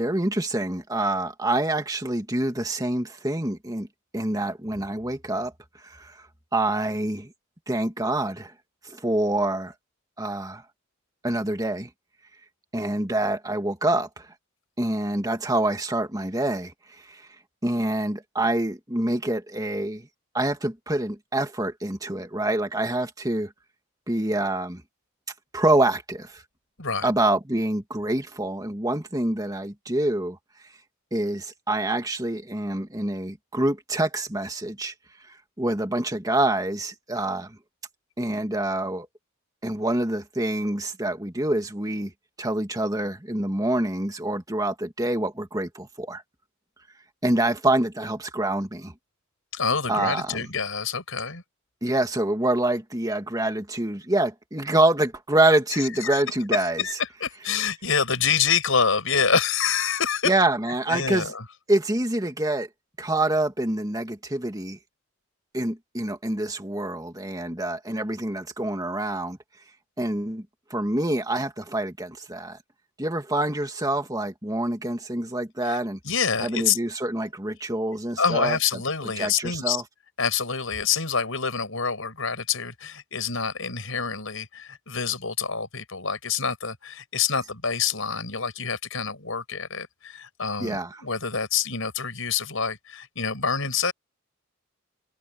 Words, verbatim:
Very interesting. Uh, I actually do the same thing in in that when I wake up, I thank God for uh, another day and that I woke up. And that's how I start my day. And I make it a, I have to put an effort into it, right? Like I have to be um, proactive Right. about being grateful. And one thing that I do is I actually am in a group text message with a bunch of guys, um, and uh, and one of the things that we do is we tell each other in the mornings or throughout the day what we're grateful for, and I find that that helps ground me. Oh, the gratitude Um, guys, okay. yeah, so we're like the uh, gratitude. Yeah, you call it the gratitude, the gratitude guys. Yeah, the G G club, yeah. Yeah, man, Yeah. because it's easy to get caught up in the negativity in you know in this world and uh, and everything that's going around. And for me, I have to fight against that. Do you ever find yourself like warring against things like that and Yeah, having to it's do certain like rituals and oh, stuff to absolutely, it protect seems yourself? absolutely, it seems like we live in a world where gratitude is not inherently visible to all people, like, it's not the it's not the baseline, you like, you have to kinda work at it, um, Yeah. whether that's, you know, through use of, like, you know, burning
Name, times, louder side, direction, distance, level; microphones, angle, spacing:
voice 1, 0.0-3.9 4.1-5.5 5.8-6.2 6.5-7.3 7.7-8.5 8.8-9.7 10.2-10.6 11.2-11.9 12.7-14.3 14.8-16.7 17.0-17.2 17.6-20.1 20.3-23.5 24.1-24.8 25.5-26.4 27.0-30.4 31.1-34.9 35.3-37.6 38.2-39.1 39.6-42.1 42.4-46.2 47.2-48.9 49.9-50.5 51.8-56.8 60.2-61.3 61.7-62.7 63.0-64.8 65.5-69.4 70.0-70.5 70.7-72.6 73.0-76.0 76.4-78.6 79.2-79.8 90.6-91.0, right 1 dB, 15° right, 2.2 m, -26 dB
voice 2, 49.5-51.4 55.7-56.2 56.8-60.3 60.9-61.4 75.6-75.8 76.0-76.8 78.2-79.8 80.2-93.9, left 6 dB, 70° left, 6.4 m, -27 dB
head